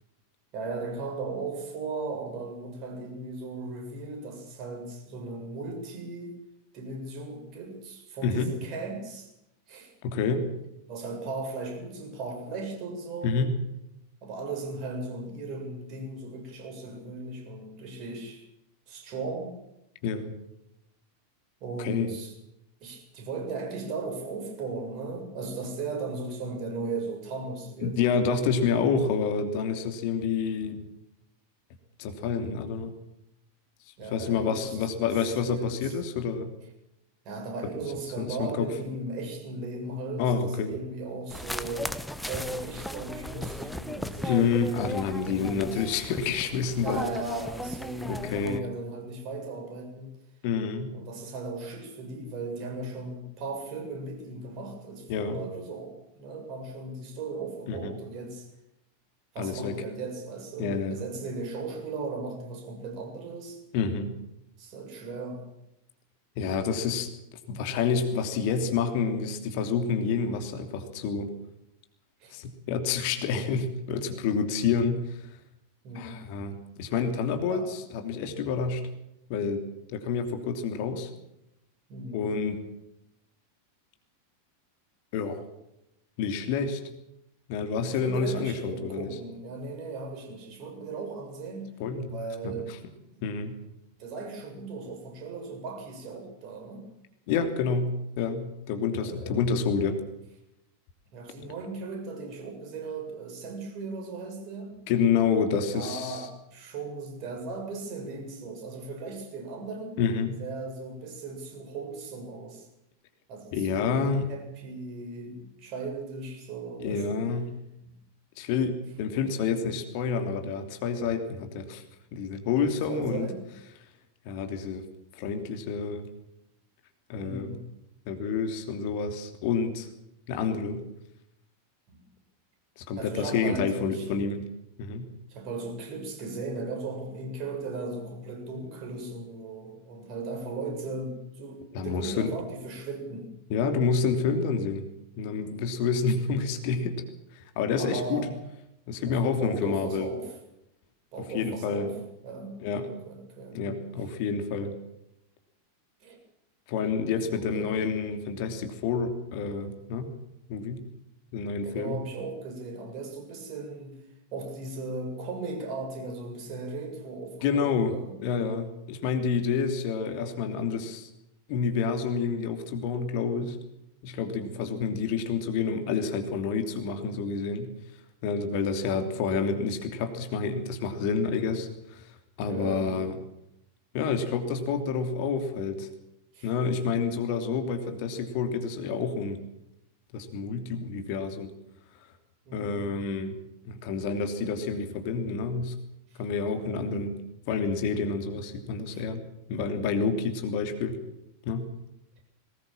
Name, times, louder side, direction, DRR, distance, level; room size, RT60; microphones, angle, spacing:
voice 1, 0.5-6.4 6.7-9.3 9.7-9.9 10.9-13.4 14.2-18.4 18.9-19.6 21.6-22.3 22.8-28.0 34.0-36.0 37.2-41.9 42.2-44.5 45.2-46.1 46.4-46.5 46.8-50.1 50.9-58.5 59.3-63.6 64.6-65.4 72.2-72.3 75.8-76.2 77.5-77.7 81.9-82.3 87.8-91.7 92.1-92.7 93.1-93.2 94.0-96.9 99.0-99.4 101.1-104.8 105.7-110.0 110.4-112.7 113.3-117.3 117.8-117.9 122.9-123.4 127.2-127.6 131.9-132.0 132.9-134.2 135.3-143.3 147.8-148.3 149.1-150.3 151.1-151.9 152.2-153.6 156.0-156.2 157.3-157.9 161.6-164.0 164.3-168.2 174.5-174.9 178.6-179.2 182.4-183.0 186.3-186.5 192.5-192.8 196.1-196.2 198.9-199.0, right 3 dB, 40° right, 3 dB, 7.7 m, -37 dB
voice 2, 8.2-8.5 10.0-10.5 13.2-13.5 20.0-20.3 21.8-22.1 27.8-30.8 32.0-32.9 34.1-36.5 38.2-38.7 40.2-40.7 44.3-47.0 48.0-48.6 50.4-50.9 55.1-55.4 57.7-57.9 59.4-59.8 60.6-61.0 63.7-64.1 66.4-67.1 67.5-71.3 72.3-75.4 75.9-78.8 79.3-79.6 79.9-81.1 82.1-82.6 85.1-85.4 86.2-86.8 87.5-89.1 91.8-92.0 92.4-92.8 93.2-93.5 97.3-100.0 104.9-106.3 110.0-110.4 113.5-114.3 116.8-117.5 118.4-121.8 122.1-123.3 124.2-124.8 125.2-126.1 127.1-127.6 128.1-129.9 130.3-130.8 132.8-134.5 134.8-135.1 141.7-142.3 143.5-144.8 145.2-147.0 147.3-148.3 148.9-150.1 151.3-151.9 152.6-152.9 153.5-154.7 156.7-160.1 160.5-160.8 161.3-162.0 167.4-167.9 168.2-171.1 171.5-173.6 174.0-177.7 178.2-183.1 183.9-185.9 186.4-189.4 190.1-191.5 192.5-193.4 193.6-195.7 196.2-197.2 197.5-199.2 199.5-201.0 201.4-201.6, left 5 dB, 45° left, 6 dB, 3.0 m, -28 dB
sound 1, 41.3-48.6, left 1 dB, 5° left, 1.3 m, -36 dB
22.0 x 19.5 x 7.5 m, 0.84 s
figure-of-eight pair, 90°, 0 cm